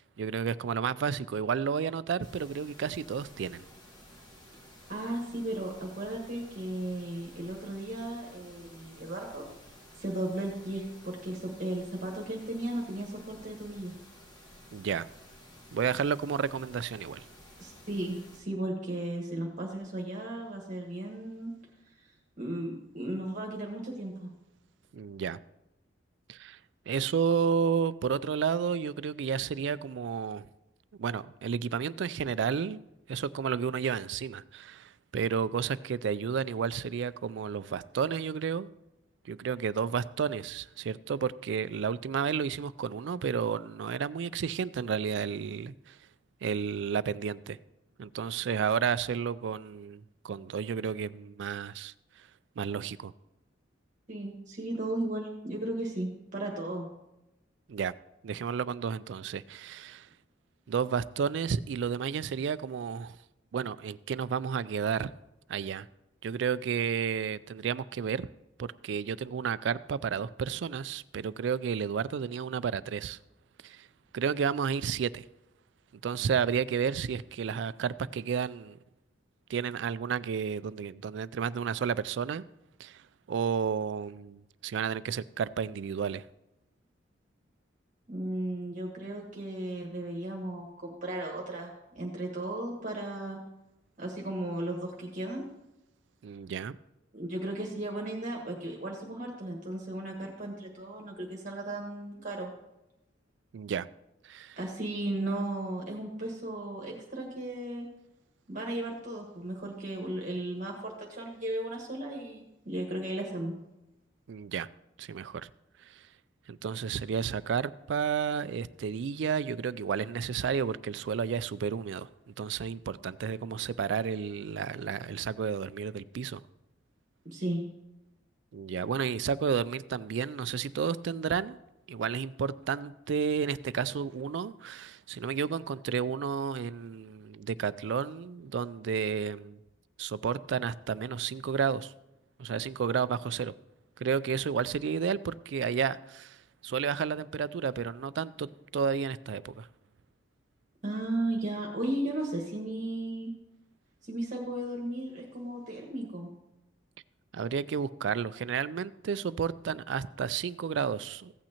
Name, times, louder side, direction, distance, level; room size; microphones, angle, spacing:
voice 1, 0.0-3.6 14.7-15.1 15.7-17.3 24.9-25.4 26.3-26.6 26.9-30.5 31.0-38.7 39.3-46.0 46.4-47.6 48.0-51.9 52.6-53.1 57.7-57.9 58.2-60.1 60.7-63.2 63.5-65.1 65.5-65.9 66.2-68.3 68.6-73.2 73.6-73.9 74.1-75.2 76.0-78.8 79.5-82.4 82.8-83.0 83.3-86.2 96.2-96.8 103.5-103.9 104.2-104.6 114.3-114.7 115.0-115.5 115.9-116.0 116.5-126.4 128.5-131.6 131.9-139.6 140.0-141.9 142.4-143.5 144.0-146.4 146.6-149.7 157.3-161.3, right 7 dB, 70° right, 0.3 m, -31 dB
sound 1, 2.2-18.4, equal, 25° left, 1.6 m, -54 dB
voice 2, 4.9-9.4 10.0-13.9 17.6-21.5 22.4-24.3 54.1-56.9 88.1-93.4 94.0-95.4 97.1-102.5 104.6-107.9 108.5-113.5 127.2-127.6 150.8-153.3 154.0-156.3, right 1 dB, 40° right, 1.5 m, -35 dB
15.5 x 8.9 x 2.9 m
head